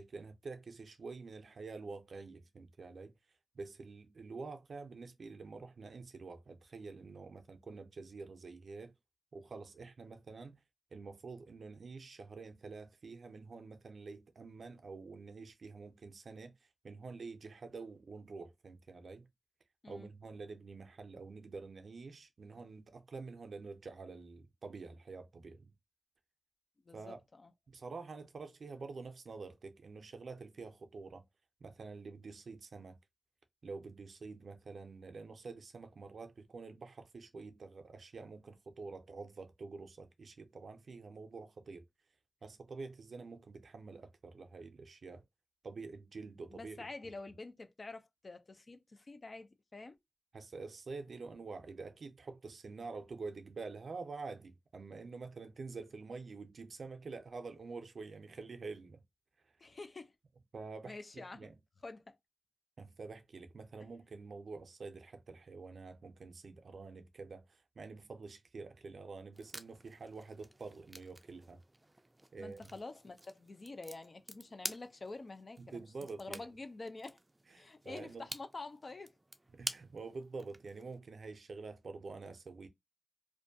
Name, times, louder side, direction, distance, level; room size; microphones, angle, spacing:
voice 1, 0.0-3.1 3.5-8.9 9.3-10.6 10.9-16.6 16.8-19.3 19.9-25.7 26.9-27.2 27.7-31.2 31.6-33.0 33.6-41.8 42.4-45.2 45.6-47.1 50.3-59.0 60.5-61.5 62.8-71.6 72.3-72.6 75.6-76.4 77.5-78.3 79.5-82.7, right 4 dB, 85° right, 0.5 m, -47 dB
voice 2, 26.8-27.5 46.5-50.0 59.6-60.1 60.8-61.5 61.8-62.2 72.4-75.8 76.2-77.2 77.5-79.2, left 3 dB, 55° left, 0.4 m, -48 dB
sound 1, 69.3-81.0, right 1 dB, 25° right, 0.4 m, -49 dB
2.5 x 2.2 x 2.6 m
wide cardioid pair, 60°, 0 cm